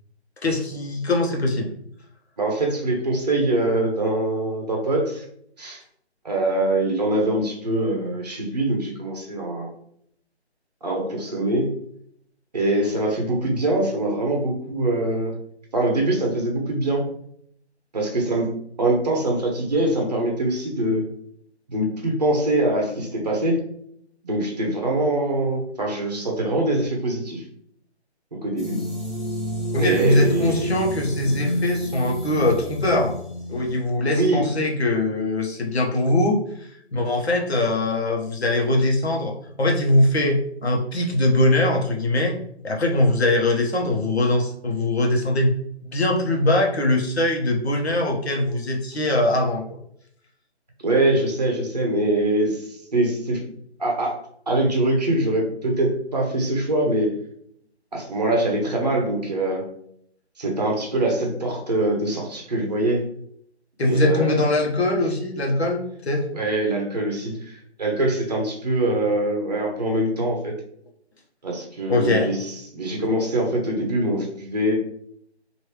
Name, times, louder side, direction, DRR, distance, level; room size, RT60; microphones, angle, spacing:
voice 1, 0.4-1.7 29.7-33.2 33.5-42.4 42.6-45.5 45.8-49.8 63.8-66.3 71.9-72.3, left 1 dB, 70° left, 1 dB, 1.0 m, -22 dB
voice 2, 2.4-5.2 5.6-5.8 6.2-9.7 10.8-11.7 12.5-15.3 15.7-17.0 17.9-21.0 21.7-23.6 24.2-27.4 28.3-28.8 29.8-30.7 34.2-34.4 50.8-53.4 53.8-54.2 54.5-57.1 57.9-59.6 60.4-63.1 63.8-64.5 66.3-70.5 71.4-74.7, right 1 dB, 40° right, 0 dB, 0.8 m, -23 dB
sound 1, 28.6-33.8, left 1 dB, ahead, 0.4 m, -29 dB
3.0 x 2.6 x 3.2 m, 0.68 s
figure-of-eight pair, 170°, 34 cm